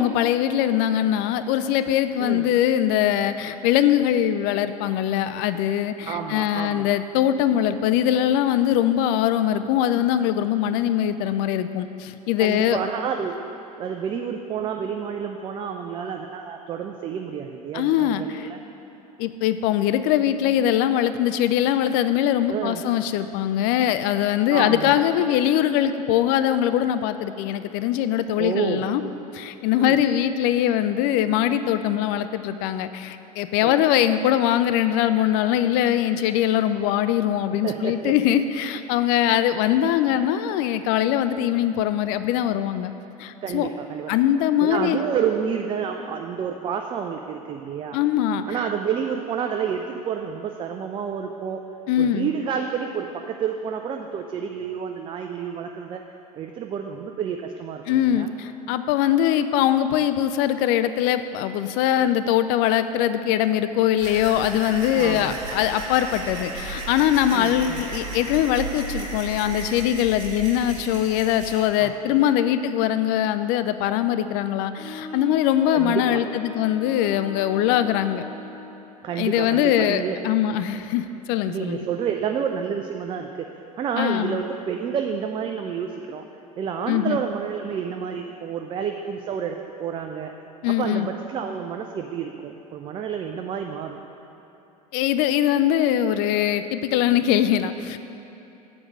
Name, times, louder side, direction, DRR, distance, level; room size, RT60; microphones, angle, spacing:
voice 1, 0.0-12.9 17.7-18.5 19.2-29.0 29.3-42.9 43.2-43.7 44.1-45.0 47.9-48.4 51.9-52.3 57.9-78.2 79.2-81.9 84.0-84.4 86.9-87.2 90.6-91.1 94.9-98.0, left 11 dB, 45° left, 11 dB, 0.4 m, -22 dB
voice 2, 6.1-6.9 12.4-13.4 13.8-18.6 22.5-22.8 24.5-25.0 28.4-28.9 29.7-30.0 33.6-33.8 37.6-38.1 43.4-44.1 44.6-48.0 48.4-51.6 52.0-56.0 56.3-58.3 64.9-65.4 67.3-67.8 71.8-72.2 75.7-76.2 79.0-80.2 81.5-83.5 83.8-86.2 86.6-90.3 90.7-94.0, right 7 dB, 25° right, 4 dB, 0.4 m, -29 dB
sound 1, 64.0-71.7, right 3 dB, 60° right, 1.4 m, -34 dB
Wind instrument woodwind instrument, 74.8-78.9, left 3 dB, 25° left, 1.1 m, -39 dB
7.4 x 4.6 x 6.3 m, 3.0 s
figure-of-eight pair, 75°, 20 cm